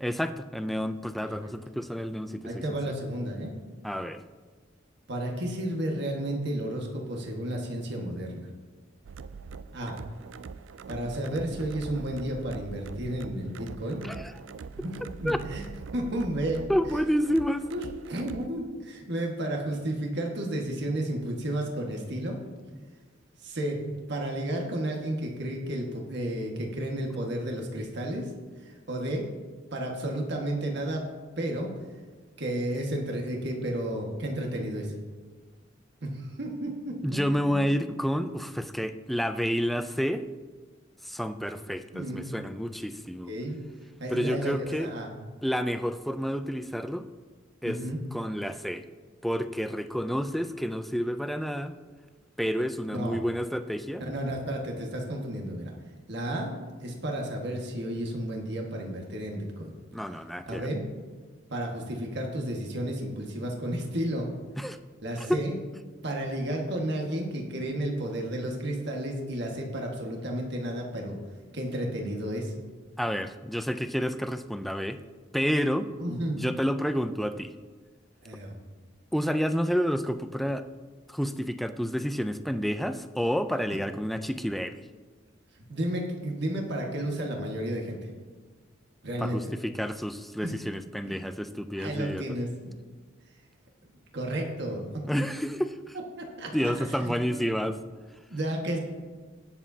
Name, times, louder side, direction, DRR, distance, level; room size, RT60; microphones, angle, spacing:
voice 1, 0.0-3.0 3.8-4.2 14.0-14.3 15.2-15.4 16.7-17.7 37.0-40.3 41.0-43.3 44.1-44.9 45.4-47.1 47.6-47.8 48.1-48.8 49.2-51.7 52.4-54.0 59.9-60.7 64.6-64.8 65.2-65.4 73.0-75.0 75.3-75.9 76.3-77.5 79.1-80.6 81.1-84.8 89.2-92.2 95.1-96.0 96.5-97.8, equal, ahead, 9 dB, 0.4 m, -29 dB
voice 2, 1.2-1.5 2.4-3.5 5.1-8.5 9.7-9.9 10.9-14.1 14.8-14.9 15.2-15.6 15.9-16.6 17.7-22.4 23.4-28.3 28.6-29.3 29.7-31.0 31.4-31.7 32.4-34.9 36.0-37.6 41.9-42.4 43.3-43.6 44.0-45.1 47.6-48.0 52.9-53.2 54.0-55.7 56.1-56.5 56.8-59.7 60.5-60.8 61.5-64.3 65.0-65.6 66.0-71.2 71.5-72.5 76.0-76.5 78.2-78.6 83.7-83.8 85.7-88.1 89.0-89.4 90.4-90.5 91.0-91.2 91.8-92.5 94.1-95.0 96.2-96.7 97.0-97.5 98.3-98.8, right 1 dB, 60° right, 0 dB, 1.7 m, -32 dB
sound 1, 9.0-18.5, right 5 dB, 75° right, 0.4 m, -43 dB
18.5 x 7.4 x 2.8 m, 1.4 s
head